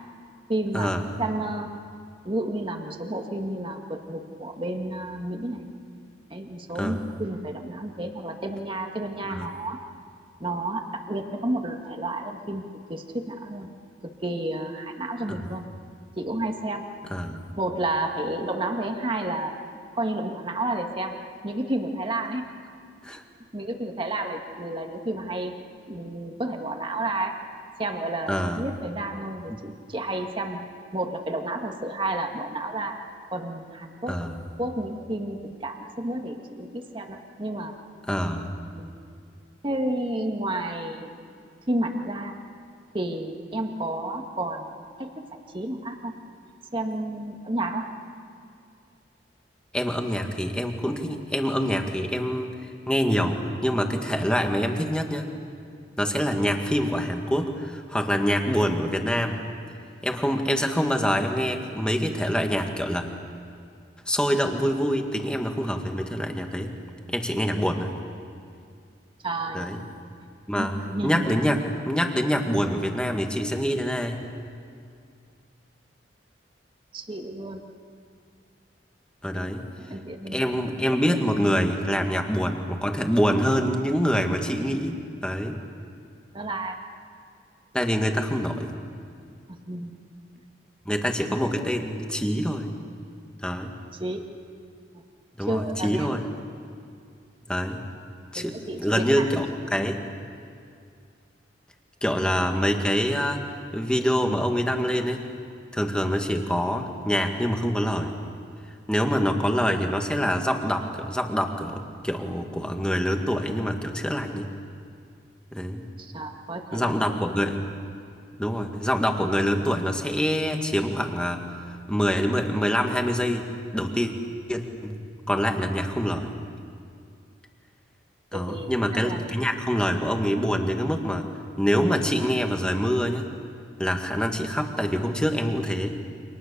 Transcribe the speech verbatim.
Phim mà Ờ. xem, ơ, ví dụ như là một số bộ phim như là Vượt Ngục của bên, a, Mỹ này, đấy, một số Ờ. phim mà về động não như thế, hoặc là Tây Ban Nha. Tây Ban Nha nó nó đặc biệt nó có một thể loại là phim cực kỳ xuyết não luôn, cực kỳ, ờ, hại não cho Ờ. mình luôn. Chị cũng hay xem, Ờ. một là phải động não thế, hai là coi như là bộ não ra để xem. Những cái phim của Thái Lan ấy, những cái phim của Thái Lan là là những phim mà hay, ừm, có thể bỏ não ra ấy, xem, gọi là, Ờ. giết thời gian luôn. Thì chị chị hay xem, một là phải động não thật sự, hai là bỏ não ra. Còn Hàn Quốc Ờ. Quốc những phim tình cảm sướt mướt thì chị ít xem lắm. Nhưng mà Ờ. thế ngoài phim ảnh ra thì em có còn cách thức giải trí nào khác không? Xem âm nhạc không? Em âm nhạc thì em cũng thích em âm nhạc thì em nghe nhiều, nhưng mà cái thể loại mà em thích nhất nhá, nó sẽ là nhạc phim của Hàn Quốc hoặc là nhạc buồn của Việt Nam. Em không em sẽ không bao giờ em nghe mấy cái thể loại nhạc kiểu là sôi động vui vui, tính em nó không hợp với mấy thể loại nhạc đấy. Em chỉ nghe nhạc buồn thôi. Trời! Đấy. Mà nhắc đến nhạc nhắc đến nhạc buồn của Việt Nam thì chị sẽ nghĩ đến ai? Chị luôn. Ờ, đấy. Em em biết một người làm nhạc buồn mà có thể buồn hơn những người mà chị nghĩ. Đấy. Đó là ai? Tại vì người ta không nổi. Người ta chỉ có một cái tên Trí thôi. Đó. Trí. Đúng Chưa rồi, Trí thôi. Đấy. Chứ, gần như kiểu cái kiểu là mấy cái video mà ông ấy đăng lên ấy, thường thường nó chỉ có nhạc nhưng mà không có lời. Nếu mà nó có lời thì nó sẽ là giọng đọc, kiểu giọng đọc kiểu, kiểu của người lớn tuổi nhưng mà kiểu chữa lành ấy. Đấy. Giọng đọc của người đúng rồi, giọng đọc của người lớn tuổi nó sẽ chiếm khoảng mười đến mười lăm hai mươi giây đầu tiên, còn lại là nhạc không lời. Đó. Nhưng mà cái cái nhạc không lời của ông ấy buồn đến cái mức mà nếu mà chị nghe vào trời mưa nhá, là khả năng chị khóc. Tại vì hôm trước em cũng thế,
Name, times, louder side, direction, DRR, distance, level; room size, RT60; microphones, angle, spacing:
voice 1, 0.5-0.9 1.2-1.8 2.2-5.7 6.3-9.8 10.4-12.6 12.9-13.7 14.0-15.6 16.2-16.9 17.6-19.5 19.9-21.1 21.4-22.5 23.1-23.2 23.5-25.6 25.9-27.4 27.8-30.6 30.9-33.0 33.3-34.2 34.6-37.7 38.7-38.9 39.6-41.1 41.7-42.3 42.9-44.7 45.0-46.1 46.7-47.9 69.2-69.7 70.6-71.3 76.9-77.6 79.8-80.4 86.3-86.8 89.5-90.0 91.3-91.5 94.0-94.2 94.9-95.0 95.5-96.2 98.4-99.3 116.0-116.9 117.3-117.4 128.3-129.3, right 1 dB, 30° right, 4 dB, 1.9 m, -31 dB
voice 2, 17.1-17.4 23.0-23.2 28.3-28.6 34.1-34.4 38.1-38.5 49.7-55.3 56.0-59.4 60.0-63.1 64.1-66.7 67.1-68.0 69.5-69.8 70.5-70.7 71.0-74.3 79.2-79.7 80.3-85.6 87.7-88.7 90.9-92.7 93.4-93.7 95.4-96.2 97.5-97.9 98.3-100.0 102.0-103.5 103.7-105.3 105.7-108.2 108.9-114.5 115.5-115.9 116.7-117.6 118.4-124.1 124.5-125.0 125.3-126.3 128.3-131.3 131.6-133.3 133.8-136.0, equal, 5° left, 3 dB, 2.0 m, -25 dB
30.0 x 26.0 x 7.0 m, 2.3 s
head